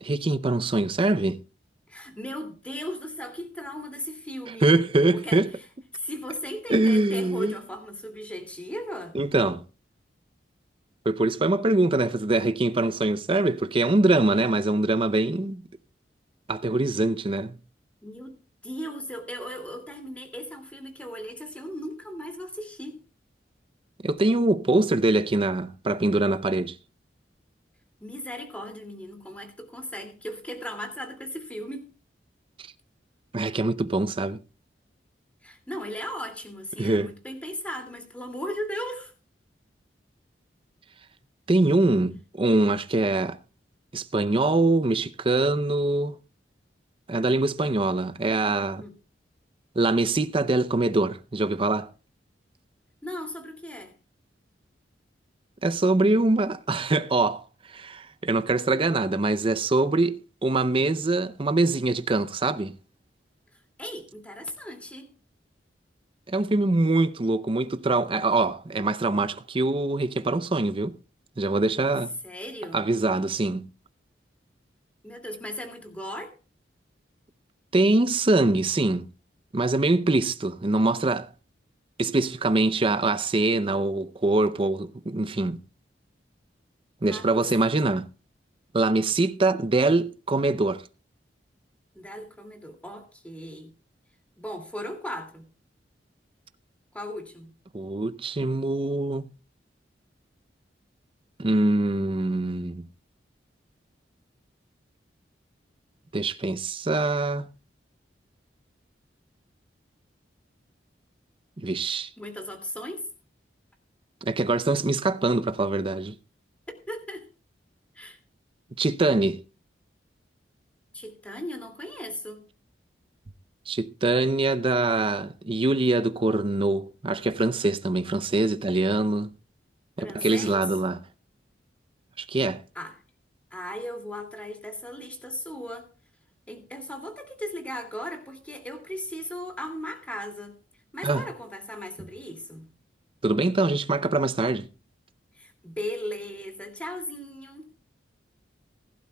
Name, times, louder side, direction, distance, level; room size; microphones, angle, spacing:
voice 1, 0.0-1.4 4.6-5.5 6.7-7.6 9.1-9.6 11.1-15.6 16.5-17.6 24.0-26.8 33.3-34.4 36.8-37.1 41.5-43.4 43.9-46.2 47.1-48.8 49.8-51.9 55.6-62.7 66.3-71.0 71.4-72.1 72.7-73.7 77.7-79.1 79.5-81.3 82.0-85.6 87.0-88.1 88.7-90.8 97.7-99.3 101.4-102.9 106.1-107.5 111.6-112.1 114.2-116.2 118.8-119.4 123.7-129.3 130.0-131.0 132.2-132.6 141.0-141.2 143.2-144.7, right 2 dB, 30° right, 0.6 m, -24 dB
voice 2, 1.9-4.7 5.2-5.6 5.9-9.2 18.0-18.4 18.6-23.0 28.0-31.8 35.4-39.1 48.8-48.9 53.0-53.9 63.8-65.1 72.2-72.9 75.0-76.3 87.0-87.9 91.9-93.7 94.4-95.5 96.9-97.6 112.2-113.1 116.9-117.3 117.9-118.2 120.9-122.4 130.0-130.6 132.7-133.0 133.5-135.9 136.5-140.5 140.9-142.7 145.3-147.7, equal, 10° left, 2.4 m, -37 dB
19.5 x 12.0 x 2.3 m
head